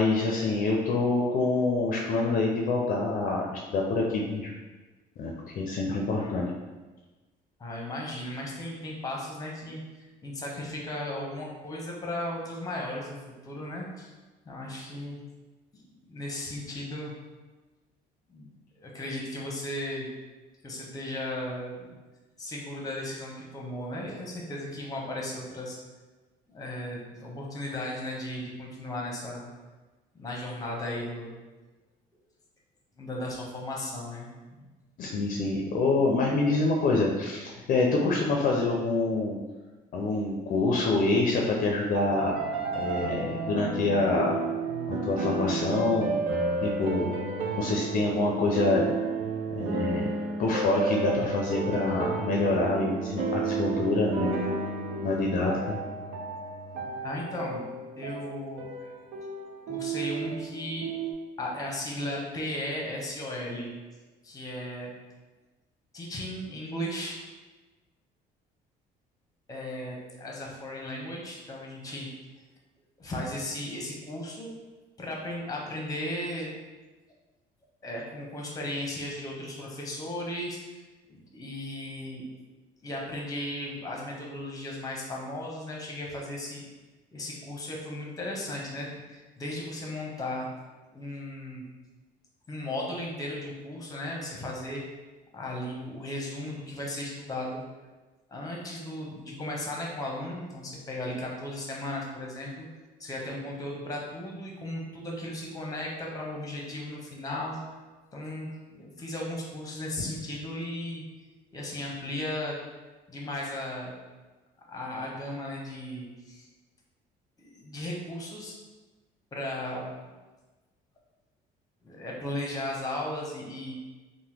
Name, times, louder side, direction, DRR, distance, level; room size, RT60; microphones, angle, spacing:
voice 1, 0.0-4.5 5.2-6.5 35.0-39.4 39.9-42.3 42.7-44.4 44.9-46.1 46.6-47.1 47.6-49.1 49.5-50.1 50.4-54.4 55.0-55.8, left 3 dB, 55° left, -1 dB, 0.4 m, -26 dB
voice 2, 5.9-6.4 7.6-9.8 10.2-13.2 13.4-14.1 14.5-15.2 15.7-15.8 16.1-17.1 18.3-18.5 18.7-20.1 20.6-21.9 22.4-25.8 26.5-29.5 30.1-31.4 33.0-34.7 57.0-57.7 58.0-58.9 59.7-60.9 61.4-63.7 64.2-64.9 65.9-67.2 69.5-72.1 73.0-74.5 75.0-76.5 77.8-80.8 81.1-82.3 82.8-86.6 87.1-90.5 90.9-91.6 92.5-94.8 95.3-97.6 98.3-102.7 103.0-107.6 108.1-111.0 111.5-112.6 113.1-113.9 114.7-116.5 117.4-118.6 119.3-119.8 121.8-123.7, left 1 dB, 20° left, -1 dB, 0.7 m, -36 dB
Sad Piano Love Story, 41.9-61.1, right 3 dB, 90° right, 0.5 m, -32 dB
2.8 x 2.1 x 3.3 m, 1.2 s
cardioid pair, 110°, 17 cm